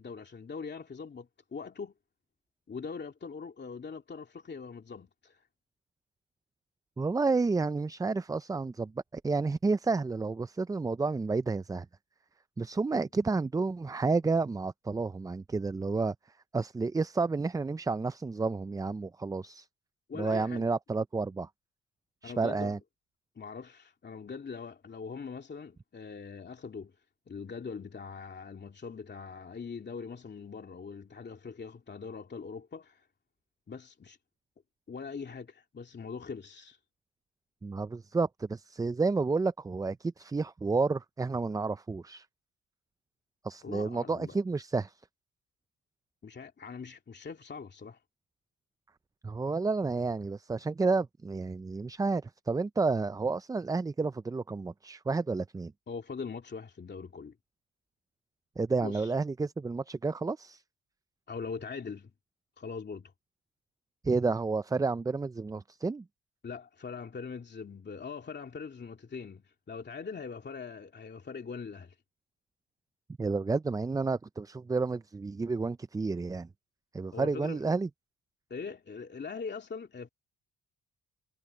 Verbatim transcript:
الدوري عشان الدوري يعرف يظبط وقته، ودوري ابطال اوروبا ودوري ابطال افريقيا يبقى متظبط. والله يعني مش عارف اصلا نظبط، يعني هي سهله لو بصيت للموضوع من بعيد هي سهله، بس هم اكيد عندهم حاجه معطلاهم عن كده، اللي هو اصل ايه الصعب ان احنا نمشي على نفس نظامهم يا عم وخلاص، اللي هو ولا يا اي عم حاجه. نلعب ثلاثة وأربعة، مش انا فارقه بجد يعني. ما اعرفش، انا بجد لو لو هم مثلا آه، اخدوا الجدول بتاع الماتشات بتاع اي دوري مثلا من بره، والاتحاد الافريقي ياخد بتاع دوري ابطال اوروبا، بس مش ولا اي حاجه، بس الموضوع خلص. ما بالظبط، بس زي ما بقولك هو اكيد في حوار احنا ما نعرفوش، اصل الله الموضوع اعلم بقى. اكيد مش سهل. مش عا... انا مش مش شايفه صعب الصراحه. هو لا انا يعني بس عشان كده يعني مش عارف. طب انت، هو اصلا الاهلي كده فاضل له كام ماتش، واحد ولا اتنين؟ هو فاضل ماتش واحد في الدوري كله. ايه ده، يعني لو بص، الاهلي كسب الماتش الجاي خلاص؟ او لو اتعادل خلاص برضه. ايه ده، هو فارق عن بيراميدز بنقطتين؟ لا، فرق عن بيراميدز ب... اه فرق عن بيراميدز بنقطتين، لو اتعادل هيبقى فرق هيبقى فرق جوان الاهلي. ايه ده بجد، مع ان انا كنت بشوف بيراميدز بيجيب اجوان كتير يعني، هيبقى هو فرق جوان الفكره في الاهلي؟ ايه، الاهلي اصلا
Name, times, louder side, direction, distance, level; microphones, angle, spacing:
voice 1, 0.0-1.9 2.7-5.4 20.1-20.7 22.2-22.8 23.4-26.9 27.3-33.1 33.7-34.2 34.9-36.8 43.6-44.4 46.2-48.0 55.9-57.4 58.8-59.1 61.3-62.1 62.6-63.1 66.4-71.9 77.1-77.6 78.5-80.1, left 5 dB, 35° left, 2.6 m, -42 dB
voice 2, 7.0-11.9 12.6-16.1 16.5-19.7 20.1-21.5 22.2-22.8 37.6-42.3 43.4-44.9 49.2-55.7 58.6-60.6 64.0-66.0 73.2-76.5 76.9-77.9, right 4 dB, 10° right, 0.3 m, -30 dB
cardioid pair, 90°, 30 cm